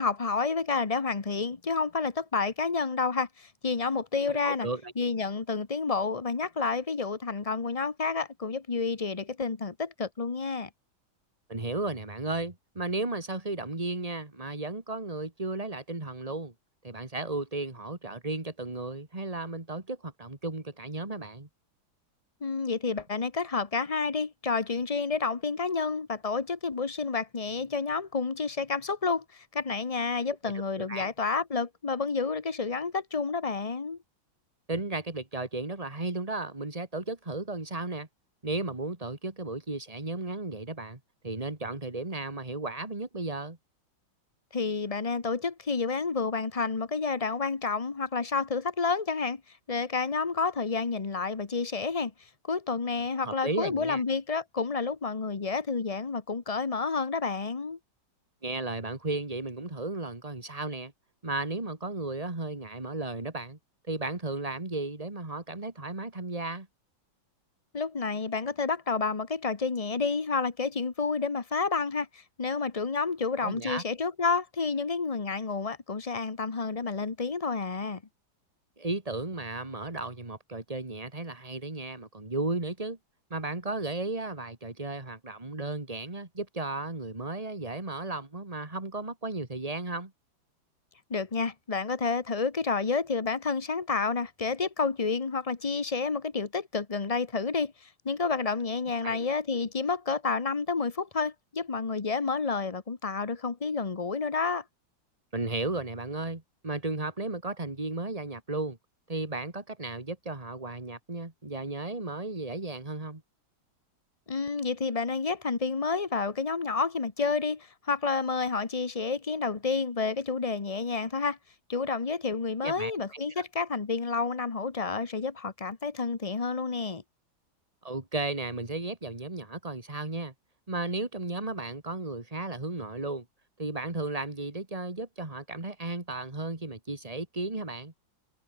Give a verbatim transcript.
Học hỏi với cả là để hoàn thiện, chứ hông phải là thất bại cá nhân đâu ha. Chia nhỏ mục tiêu ra nè, Được. ghi nhận từng tiến bộ và nhắc lại ví dụ thành công của nhóm khác á, cũng giúp duy trì được cái tinh thần tích cực luôn nha. Mình hiểu rồi nè bạn ơi. Mà nếu mà sau khi động viên nha, mà vẫn có người chưa lấy lại tinh thần luôn, thì bạn sẽ ưu tiên hỗ trợ riêng cho từng người hay là mình tổ chức hoạt động chung cho cả nhóm hả bạn? Ừm, vậy thì bạn nên kết hợp cả hai đi, trò chuyện riêng để động viên cá nhân và tổ chức cái buổi sinh hoạt nhẹ cho nhóm cùng chia sẻ cảm xúc luôn. Cách này nha, giúp Vậy từng được người được được bạn. giải tỏa áp lực mà vẫn giữ được cái sự gắn kết chung đó bạn. Tính ra cái việc trò chuyện rất là hay luôn đó, mình sẽ tổ chức thử coi sao nè. Nếu mà muốn tổ chức cái buổi chia sẻ nhóm ngắn vậy đó bạn, thì nên chọn thời điểm nào mà hiệu quả nhất bây giờ? Thì bạn nên tổ chức khi dự án vừa hoàn thành một cái giai đoạn quan trọng hoặc là sau thử thách lớn chẳng hạn, để cả nhóm có thời gian nhìn lại và chia sẻ hàng. Cuối tuần nè, hoặc Hợp là lý à cuối buổi nha. làm việc đó cũng là lúc mọi người dễ thư giãn và cũng cởi mở hơn đó bạn. Nghe lời bạn khuyên vậy mình cũng thử một lần coi làm sao nè. Mà nếu mà có người á, hơi ngại mở lời đó bạn, thì bạn thường làm gì để mà họ cảm thấy thoải mái tham gia? Lúc này bạn có thể bắt đầu bằng một cái trò chơi nhẹ đi, hoặc là kể chuyện vui để mà phá băng ha. Nếu mà trưởng nhóm chủ Có động chia dạ. sẻ trước đó, thì những cái người ngại ngùng á cũng sẽ an tâm hơn để mà lên tiếng thôi à. Ý tưởng mà mở đầu về một trò chơi nhẹ thấy là hay đấy nha, mà còn vui nữa chứ. Mà bạn có gợi ý á, vài trò chơi hoạt động đơn giản á, giúp cho người mới á, dễ mở lòng á, mà không có mất quá nhiều thời gian không? Được nha, bạn có thể thử cái trò giới thiệu bản thân sáng tạo nè, kể tiếp câu chuyện hoặc là chia sẻ một cái điều tích cực gần đây thử đi. Những cái hoạt động nhẹ nhàng này á, thì chỉ mất cỡ tạo năm tới mười phút thôi, giúp mọi người dễ mở lời và cũng tạo được không khí gần gũi nữa đó. Mình hiểu rồi nè bạn ơi. Mà trường hợp nếu mà có thành viên mới gia nhập luôn, thì bạn có cách nào giúp cho họ hòa nhập nha và nhớ mới dễ dàng hơn không? Ừm, vậy thì bạn nên ghép thành viên mới vào cái nhóm nhỏ khi mà chơi đi, hoặc là mời họ chia sẻ ý kiến đầu tiên về cái chủ đề nhẹ nhàng thôi ha. Chủ động giới thiệu người Cái bạn mới và khuyến khích các thành viên lâu năm hỗ trợ sẽ giúp họ cảm thấy thân thiện hơn luôn nè. OK nè, mình sẽ ghép vào nhóm nhỏ coi sao nha. Mà nếu trong nhóm á bạn có người khá là hướng nội luôn, thì bạn thường làm gì để cho giúp cho họ cảm thấy an toàn hơn khi mà chia sẻ ý kiến hả bạn?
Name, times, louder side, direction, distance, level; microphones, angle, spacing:
voice 1, 0.0-4.7 5.0-10.7 22.4-34.0 44.5-49.4 49.7-52.1 52.5-57.8 67.7-78.0 91.1-104.6 114.3-121.4 121.7-127.0, left 4 dB, 25° left, 0.9 m, -30 dB
voice 2, 4.4-5.1 11.5-16.5 16.8-21.5 30.4-31.1 34.7-38.1 38.4-43.6 53.2-54.0 58.4-60.9 61.2-63.6 63.9-66.7 73.4-73.8 78.8-83.0 83.3-90.1 99.0-99.3 105.3-108.8 109.1-113.2 122.6-123.4 127.8-130.3 130.7-133.3 133.6-137.9, right 2 dB, 20° right, 2.9 m, -34 dB
omnidirectional pair, 2.2 m